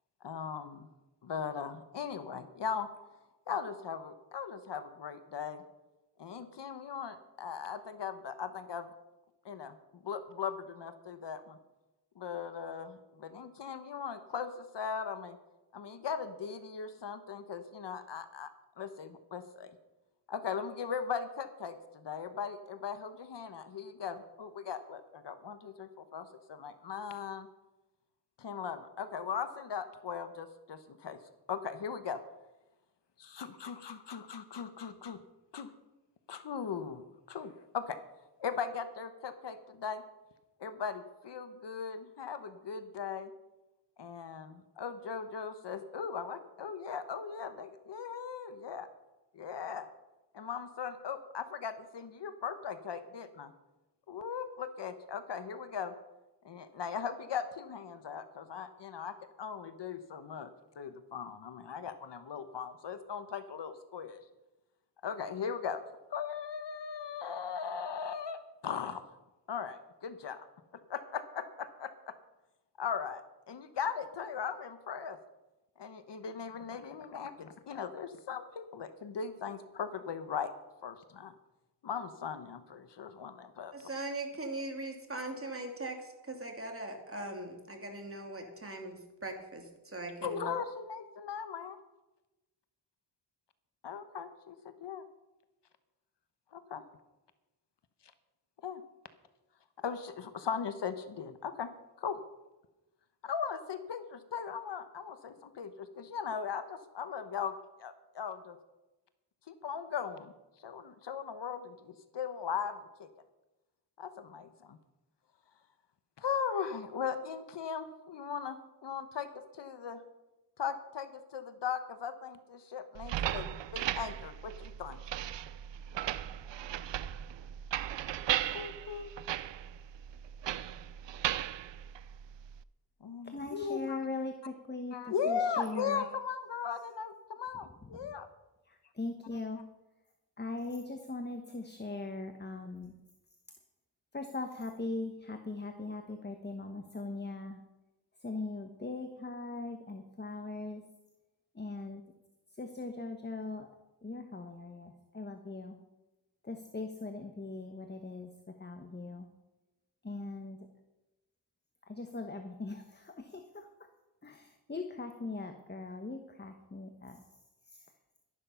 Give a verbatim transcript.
Um, but uh, anyway, y'all, y'all just have a y'all just have a great day. And Kim, you want? Uh, I think I've I think I've you know bl- blubbered enough through that one. But uh, but then Kim, you want to close us out? I mean, I mean, you got a ditty or something? Because you know, I, I let's see, let's see. Okay, let me give everybody cupcakes today. Everybody, everybody, hold your hand out. Here you go. Oh, we got what? I got one, two, three, four, five, six, seven, eight, nine, ten, eleven. Okay, well I'll send out twelve just just in case. Okay, here we go. Okay, everybody got their cupcake today. Everybody feel good. Have a good day. And oh, JoJo says, "Oh, I like. Oh yeah. Oh yeah. They, yeah. Yeah. Yeah." And Mama Son, oh, I forgot to send you your birthday cake, didn't I? Whoop, look at you. Okay, here we go. And now I hope you got two hands out, because I, you know, I can only do so much through the phone. I mean, I got one of them little phones, so it's gonna take a little squish. Okay, here we go. All right, good job. All right, and you got it too. I'm impressed. And you, you didn't even need any napkins. You know, there's some people that can do things perfectly right the first time. Mama Sonia, I'm pretty sure, is one of them people. Sonia, can you respond to my text? Because I gotta, um, I gotta know what time's breakfast, so I can. Oh, she needs to know, man. Okay, she said, yeah. Okay. Yeah. Oh, she, Sonia said she did. Okay, cool. I want to see pictures too. I want, I want to see some pictures, because you know, I just, I love y'all. Y'all just keep on going, showing, showing the world that you're still alive and kicking. That's amazing. All right. Well, and Kim, you wanna, you wanna take us to the, talk, take us to the dock, because I think this ship needs to be anchored. What you think? Can I share really quickly? This yeah, is yeah, come on, girl. You know, come on, yeah. Thank you. I just wanted to share, um, first off, happy, happy, happy, happy birthday, Mama Sonia. Sending you a big hug and flowers. And Sister JoJo, you're hilarious. I love you. This space wouldn't be what it is without you. And I just love everything about you. You crack me up, girl. You crack me up.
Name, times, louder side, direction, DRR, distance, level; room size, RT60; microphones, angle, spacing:
voice 1, 0.2-0.9 1.2-2.9 3.5-5.6 6.2-8.9 9.4-11.6 12.1-15.4 15.7-18.5 18.8-19.7 20.3-27.5 28.4-31.2 31.5-32.2 33.2-35.2 35.5-35.7 36.3-38.0 38.4-40.0 40.6-43.3 44.0-48.9 49.3-49.9 50.3-53.5 54.1-55.9 56.4-64.2 65.0-65.8 66.1-69.0 69.5-70.5 70.9-72.1 72.8-73.2 73.5-75.2 75.8-80.5 80.8-81.3 81.8-83.7 90.2-91.8 93.8-95.0 96.5-96.8 98.6-98.8 99.8-101.7 102.0-102.2 103.2-108.6 109.5-110.3 110.6-113.1 114.0-114.8 116.2-118.6 118.8-120.0 120.6-125.0 128.5-129.1 133.0-134.0 134.9-138.3, left 7 dB, 80° left, 11 dB, 1.1 m, -38 dB
voice 2, 83.7-90.5, right 2 dB, 30° right, 3 dB, 2.7 m, -40 dB
sound 1, 122.9-132.6, right 11 dB, 90° right, 0.5 m, -37 dB
voice 3, 133.2-136.0 137.8-137.9 138.6-139.6 140.4-143.0 144.1-147.6 148.2-150.8 151.5-152.0 152.6-153.7 154.0-155.8 156.4-158.3 158.6-159.3 160.0-160.6 161.9-163.7 164.2-167.2 167.7-167.8, left 3 dB, 25° left, 6 dB, 1.2 m, -40 dB
12.5 x 11.0 x 5.7 m, 1.0 s
wide cardioid pair, 75°, 42 cm